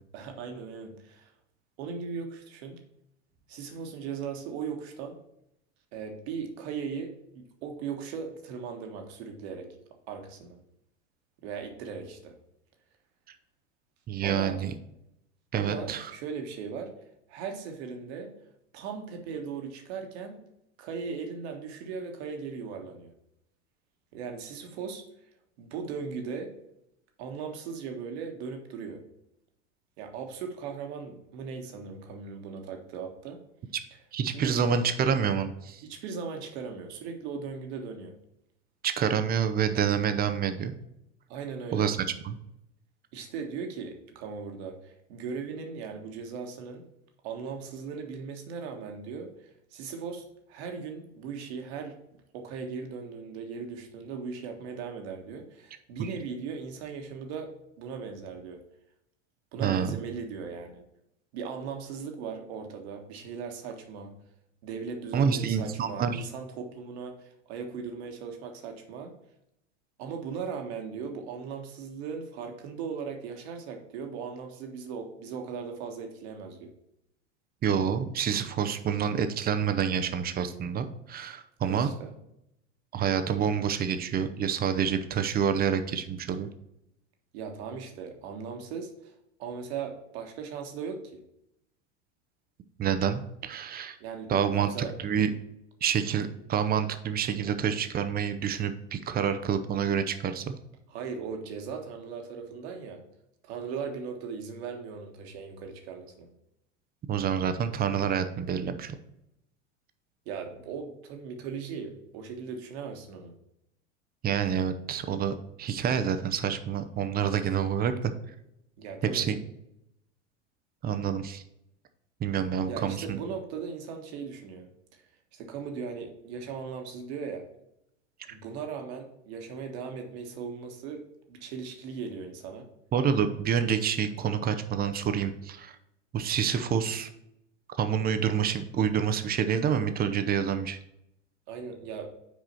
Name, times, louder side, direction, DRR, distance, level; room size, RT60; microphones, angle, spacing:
voice 1, 0.1-1.3 1.8-2.8 3.5-5.2 5.9-9.8 10.1-10.6 11.4-12.3 14.2-14.6 15.5-16.9 17.3-18.3 18.7-20.4 20.8-23.1 24.1-25.0 25.6-26.5 27.2-29.0 30.0-33.4 34.2-34.5 35.8-38.2 41.3-41.9 43.1-46.8 47.2-51.9 52.3-58.6 59.5-60.8 61.3-64.2 64.6-69.1 70.0-76.7 81.6-82.1 87.3-89.1 89.4-91.2 94.0-94.9 100.9-103.0 103.4-106.3 110.2-113.4 118.8-119.3 122.6-125.0 125.3-127.5 128.2-132.7 141.5-142.1, right 6 dB, 60° right, 4 dB, 1.5 m, -38 dB
voice 2, 14.1-14.7 15.5-16.1 34.1-35.8 38.8-40.7 41.7-42.0 42.2-42.4 56.0-56.1 59.6-60.0 65.1-66.2 77.6-81.9 82.9-86.5 92.8-94.0 94.3-94.7 95.0-95.3 95.8-100.5 107.1-109.0 114.2-118.1 119.1-119.4 120.8-121.4 122.2-123.2 132.9-135.8 136.1-137.1 137.8-140.8, right 7 dB, 25° right, 9 dB, 0.7 m, -28 dB
6.3 x 4.8 x 4.3 m, 0.80 s
figure-of-eight pair, 85°, 37 cm